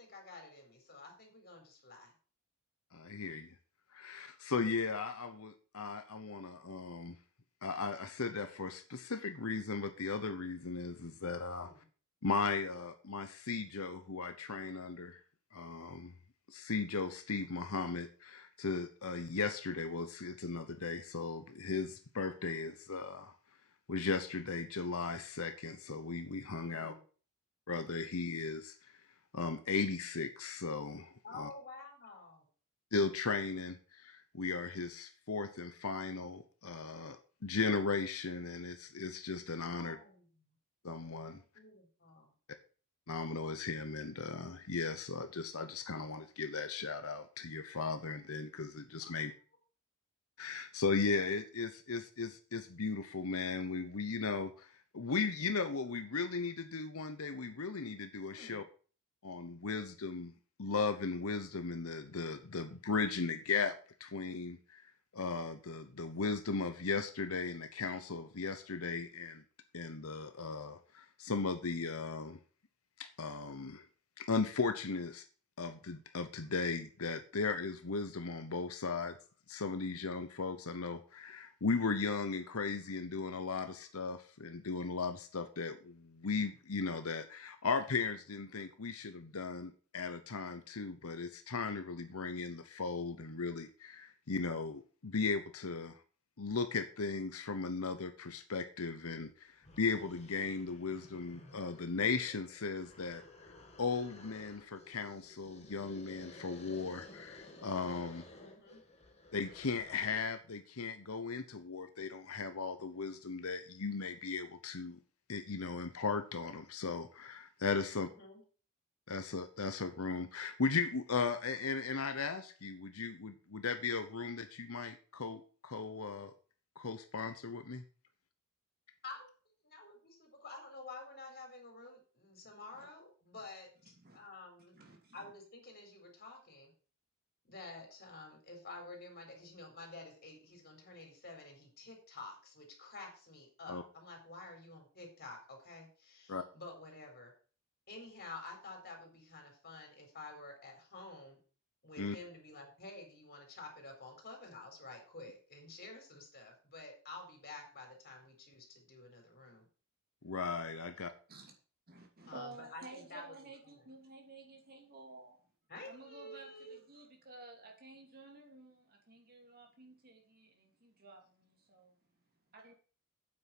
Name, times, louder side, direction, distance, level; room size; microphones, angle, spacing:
voice 1, 0.0-2.1 11.6-11.9 26.7-27.0 31.2-32.5 39.7-40.5 41.2-42.3 49.0-49.2 58.3-58.6 108.3-108.8 117.8-118.4 129.0-129.3 129.6-134.8 135.1-136.7 137.4-147.3 147.9-151.4 151.8-159.6 162.3-163.4 163.7-163.9 165.7-166.8, left 3 dB, 45° left, 4.3 m, -50 dB
voice 2, 2.9-3.5 3.9-7.2 7.6-11.7 12.2-15.2 15.5-16.1 16.5-23.3 23.9-26.9 27.7-28.8 29.3-31.5 32.9-40.0 40.8-41.4 43.1-49.3 50.4-54.7 54.9-58.6 59.2-60.3 60.6-64.8 65.1-69.4 69.7-72.4 73.0-73.8 74.2-75.2 75.6-79.2 79.5-96.0 96.4-103.2 103.8-108.2 109.3-115.0 115.3-118.1 119.1-126.3 126.8-127.8 143.7-143.8 146.3-146.4 152.0-152.2 160.2-161.1, left 4 dB, 70° left, 0.9 m, -37 dB
sound 1, 99.2-99.3 99.6-110.4, left 2 dB, 30° left, 1.9 m, -55 dB
voice 3, 134.7-135.3 161.3-161.4 161.9-165.4 165.8-172.0 172.5-172.7, right 2 dB, 45° right, 2.9 m, -53 dB
9.0 x 7.9 x 5.7 m
head